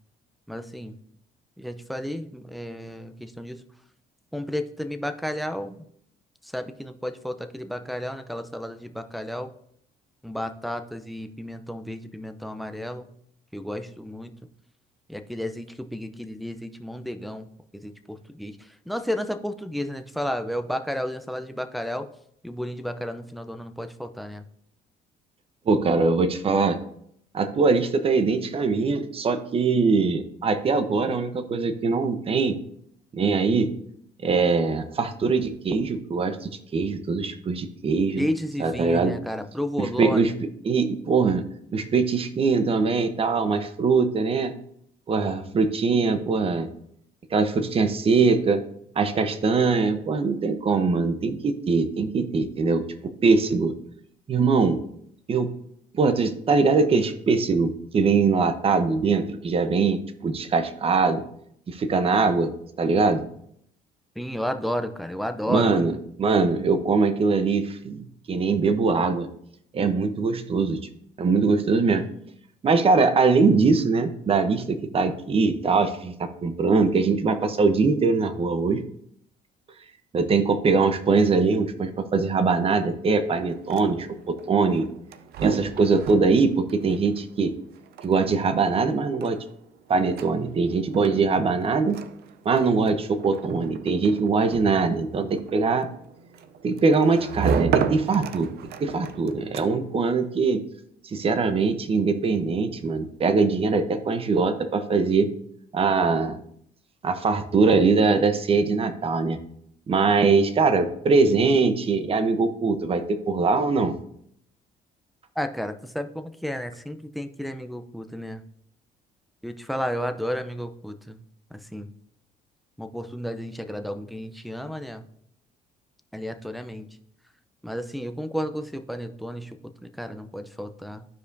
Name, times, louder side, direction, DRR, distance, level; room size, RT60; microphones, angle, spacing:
voice 1, 0.5-1.0 1.6-3.7 4.3-5.8 6.4-9.5 10.2-13.1 13.5-14.3 15.1-17.5 17.7-22.1 22.4-24.4 38.2-40.4 64.2-65.8 115.4-118.4 119.4-121.2 121.5-121.9 122.8-125.0 126.1-126.9 127.6-131.1, equal, ahead, 7 dB, 0.6 m, -32 dB
voice 2, 25.7-26.8 27.3-32.6 33.1-33.7 34.2-38.2 38.6-39.1 39.8-40.3 40.6-41.4 41.7-44.5 45.1-46.7 47.3-48.6 49.0-52.8 53.2-53.7 54.3-54.8 55.3-55.5 55.9-61.2 61.7-62.5 62.8-63.3 65.5-65.9 66.2-69.3 69.7-70.8 71.2-72.1 72.6-78.8 80.1-84.9 85.4-87.5 88.0-89.4 89.9-92.0 92.4-95.9 96.6-98.5 98.8-100.6 101.0-105.3 105.7-106.4 107.0-109.4 109.9-113.9, right 4 dB, 35° right, 10 dB, 0.9 m, -22 dB
sound 1, 83.5-100.0, right 6 dB, 70° right, 0.6 m, -34 dB
14.0 x 4.8 x 2.7 m, 0.69 s
cardioid pair, 110°, 17 cm